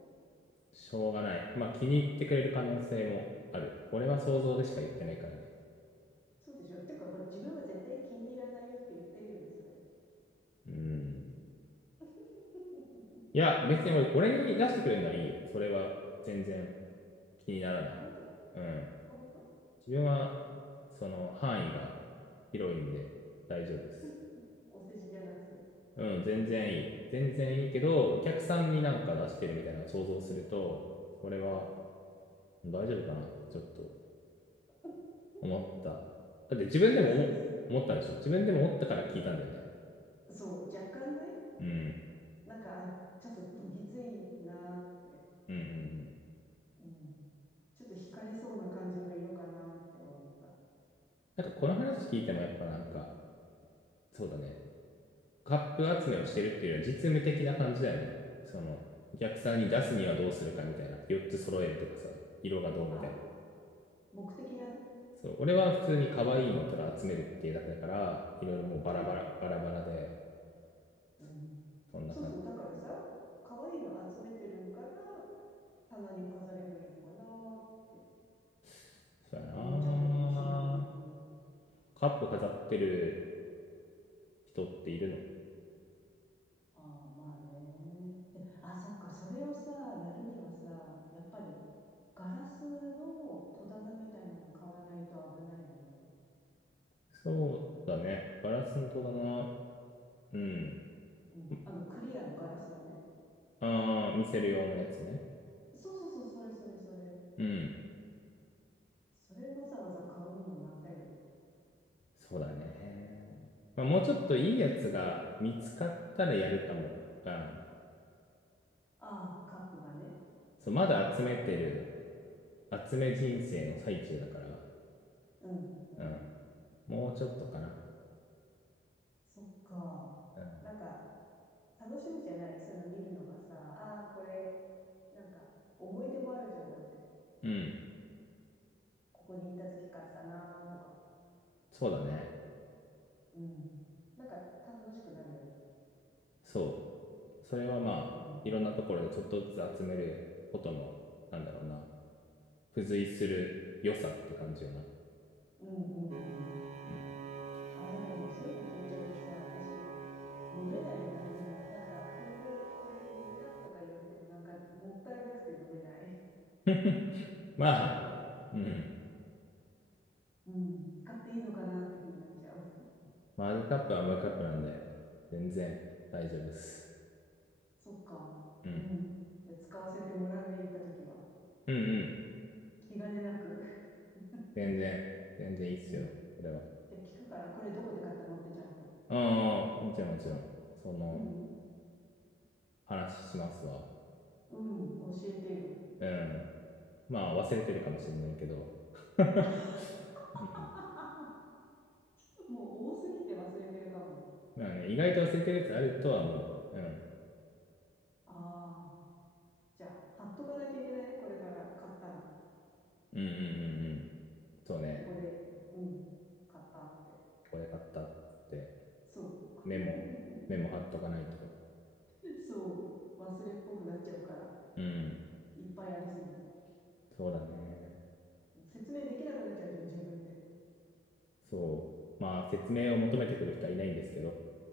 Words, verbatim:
しょうがない。まあ気に入ってくれる可能性もある。俺は想像でしか言ってないからね。そうでしょ。っていうか、ほら、自分は絶対気に入らないよって言ってるよね、それ。うん。いや、別に俺、俺に出してくれるのはいいよ。それは全然気にならない。本当？うん。本当？自分は、その範囲が広いんで大丈夫です。お世辞じゃなくて。うん、全然いい。全然いいけど、お客さんになんか出してるみたいなのを想像すると、これは大丈夫かなちょっと思った。だって自分でも思ったでしょ。自分でも思ったから聞いたんだよね。そう、若干ね。うん。なんか、あ、ちょっとどぎついなーって。うんうんうん。うん。ちょっと惹かれそうな感じの色かなって思った。なんかこの話聞いてもやっぱなんか、そうだね。カップ集めをしてるっていうのは実務的な感じだよね。そのお客さんに出すにはどうするかみたいな。よっつ揃えるとかさ、色がどうみたいな。目的がね。そう、俺は普通に可愛いのとか集めるっていうだけだから、いろいろもうバラバラ、バラバラで。うん、そんな感じ。そうそう、だからさ、可愛いの集めてるから、棚に飾ればいいのかなって。そうやな。カップ飾ってる人っているの？ああ、まあね。あ、そっか、それをさ、やるにはさ、やっぱりガラスの戸棚みたいなの買わないと危ないよね。そうだね。ガラスの戸棚、うん。うん、あのクリアのガラスのね。ああ、見せるようなやつね。そうそうそう、それそれそれ。うん。それわざわざ買うのもなんだよね。そうだね。まあ、もうちょっといいやつが見つかったらやるかも。うん、ああ、カップがね。そう、まだ集めてる、集め人生の最中だから。うん。うん。もうちょっとかな。そっか。うん、なんか、楽しみじゃない？そういうの見るのがさ、ああ、これ、なんか、思い出もあるじゃん、だって。うん。ここにいた時買ったなーとか。そうだね。うん。なんか楽しくなるよね。そう。それはまあ、いろんなところでちょっとずつ集めることの、なんだろうな、付随する良さって感じよな。うんうんうん。あ、でもそういうの聞いてるとさ、私、飲めないな、今。なんか、これ、これいいなとか言われても、なんか、もったいなくて飲めない。まあ、うん。うん、買っていいのかなって気になっちゃう。マグカップはマグカップなんで、全然大丈夫です。そっか。うん。うん、じゃ使わせてもらうね、行ったときは。うんうん。気兼ねなく。全然、全然いいっすよ、これは。じゃ聞くから、これどこで買ったのってちゃんと。ああ、もちろんもちろん。その、うん、話しますわ。うん、教えてよ。うん。まあ、忘れてるかもしれないけど。もう多すぎて忘れてるかも。まあね、意外と忘れてるやつあるとは思う。うん。ああ。じゃあ、貼っとかなきゃいけないね、これから買ったら。うんうんうんうん。そうね。ここで、うん、買ったって。これ買ったって。そう。メモ、メモ貼っとかないと。そう。忘れっぽくなっちゃうから。うん。いっぱいありすぎて。そうだね。説明できなくなっちゃうじゃん、自分で。そう。まあ、説明を求めてくる人はいないんですけど。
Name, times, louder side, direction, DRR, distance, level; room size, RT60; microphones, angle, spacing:
voice 1, 0.7-3.3 3.5-5.5 10.7-11.3 13.3-15.9 16.2-16.7 17.5-18.0 18.5-18.9 19.9-20.3 21.0-21.9 22.5-23.1 23.5-24.0 26.0-30.8 31.2-31.7 32.6-33.9 35.4-36.0 36.5-37.3 37.7-39.6 41.6-41.9 45.5-46.1 51.4-53.1 54.1-54.6 55.5-58.1 58.5-58.8 59.2-62.2 62.4-63.1 65.2-70.1 71.9-72.3 78.6-78.8 79.3-80.8 82.0-83.2 84.5-85.2 97.1-97.6 97.9-99.5 100.3-100.7 103.6-105.2 107.4-107.7 112.3-113.4 113.8-116.9 117.2-117.6 120.6-121.8 122.7-124.6 126.0-126.2 126.9-127.7 130.4-130.6 137.4-137.8 141.7-142.3 146.4-146.7 147.4-148.1 148.4-150.2 150.6-150.9 151.3-151.8 152.7-153.5 153.8-154.8 156.9-157.0 166.7-167.3 167.6-167.9 168.5-168.8 173.4-174.8 175.3-175.8 176.1-176.8 178.6-178.8 181.7-182.1 184.6-185.0 185.4-186.1 186.4-186.6 189.1-190.4 190.8-191.2 192.9-193.8 196.0-196.4 197.1-198.7 198.9-199.5 199.8-199.9 204.6-206.4 206.7-207.0 213.1-214.0 214.7-215.0 217.5-217.7 217.9-218.1 218.5-218.7 219.7-220.0 220.5-221.3 224.8-225.1 227.2-228.0 231.5-231.8 232.2-234.3, left 2 dB, 35° left, 2 dB, 0.4 m, -34 dB
voice 2, 6.4-9.7 12.0-13.4 17.9-18.3 19.1-19.4 20.4-20.5 24.0-25.6 31.5-31.7 34.8-34.9 35.3-35.5 37.2-37.3 40.3-41.4 42.5-42.9 43.2-44.8 45.1-45.2 46.8-47.2 47.8-50.5 62.9-63.1 64.1-64.8 68.9-69.2 71.2-71.5 72.1-73.0 73.4-75.3 75.9-77.6 77.9-78.0 79.3-81.2 86.7-91.6 92.2-96.0 101.3-102.9 105.7-107.1 109.3-111.2 119.0-120.1 125.4-126.2 129.3-130.1 130.6-131.0 131.8-134.5 135.1-135.5 135.8-137.0 139.3-140.9 143.3-143.8 144.2-145.5 148.1-148.5 155.6-156.5 157.8-159.8 160.5-166.1 167.8-168.1 170.4-172.6 177.8-178.3 178.7-179.2 179.5-181.2 182.9-183.8 184.1-184.6 185.8-186.1 186.9-188.9 191.1-191.5 194.5-195.7 199.4-199.8 200.3-201.3 202.4-204.2 208.3-209.0 209.8-212.2 214.9-215.4 215.7-216.0 216.5-216.9 219.1-220.5 222.2-222.8 223.2-224.5 225.6-226.5 228.5-230.4, equal, 10° left, -8 dB, 2.2 m, -45 dB
sound 1, 156.1-163.7, right 5 dB, 35° right, 0.3 m, -46 dB
11.5 x 8.9 x 2.5 m, 2.5 s
head